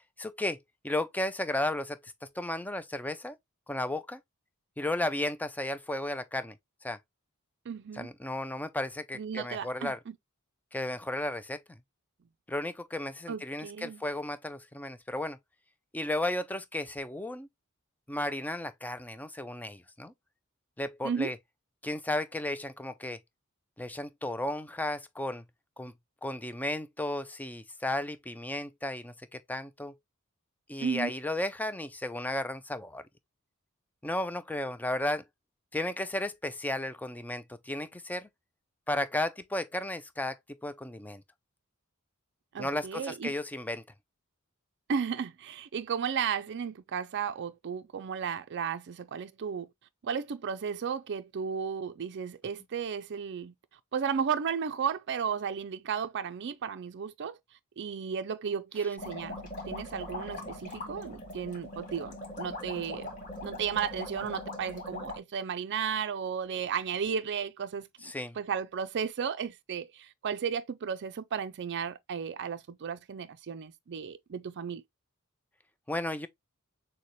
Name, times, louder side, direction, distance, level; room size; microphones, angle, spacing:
voice 1, 0.2-3.4 3.7-4.2 4.8-6.6 6.8-7.0 7.9-10.0 10.7-11.8 12.5-15.4 15.9-17.5 18.1-20.1 20.8-21.4 21.8-23.2 23.8-25.4 25.8-25.9 26.2-30.0 30.7-33.0 34.0-35.2 35.7-38.3 38.9-41.2 42.6-43.8 58.8-58.9 68.0-68.4 75.9-76.3, left 1 dB, 5° left, 0.4 m, -34 dB
voice 2, 7.7-8.1 9.1-9.9 13.3-14.0 21.0-21.3 30.8-31.1 42.5-43.3 44.9-49.7 50.0-53.5 53.9-57.4 57.8-59.4 59.7-63.1 63.4-74.8, right 7 dB, 55° right, 0.4 m, -34 dB
sound 1, 59.0-65.2, left 1 dB, 40° left, 1.9 m, -41 dB
6.5 x 2.2 x 3.1 m
head